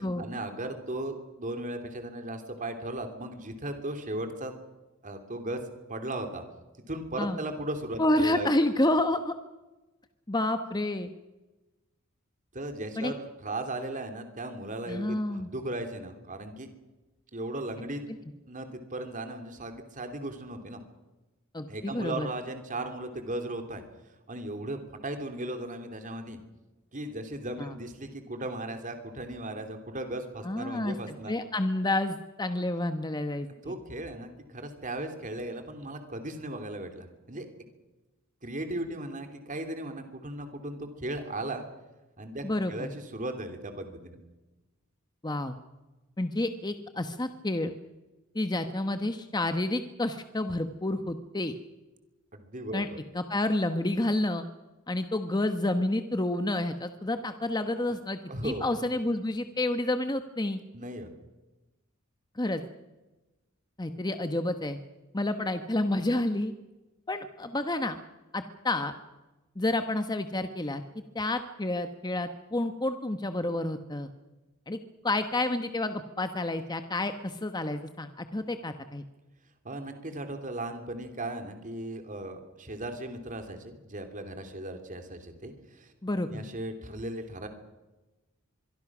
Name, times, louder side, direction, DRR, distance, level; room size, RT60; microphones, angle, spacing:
voice 1, 0.2-4.5 5.0-5.6 5.9-6.4 6.9-8.5 12.5-16.7 17.3-18.0 18.5-20.8 21.7-23.8 24.3-26.4 26.9-31.3 33.6-37.5 38.4-41.6 42.2-44.2 52.3-52.8 57.9-58.0 58.3-58.7 60.7-61.1 79.6-85.9 86.3-87.5, right 1 dB, 40° right, 6 dB, 3.0 m, -37 dB
voice 2, 8.0-9.3 10.3-11.1 13.0-13.1 14.9-15.5 21.5-22.3 27.6-27.7 30.4-33.7 42.4-42.9 45.2-45.6 46.2-47.7 48.3-51.5 52.7-52.9 53.1-54.4 54.9-60.6 62.3-62.6 63.8-64.8 65.1-66.5 67.1-68.0 68.3-68.9 69.6-70.8 71.1-74.1 74.7-79.0 86.0-86.4, left 1 dB, 20° left, 8 dB, 1.1 m, -29 dB
24.5 x 23.0 x 6.2 m, 1.1 s
head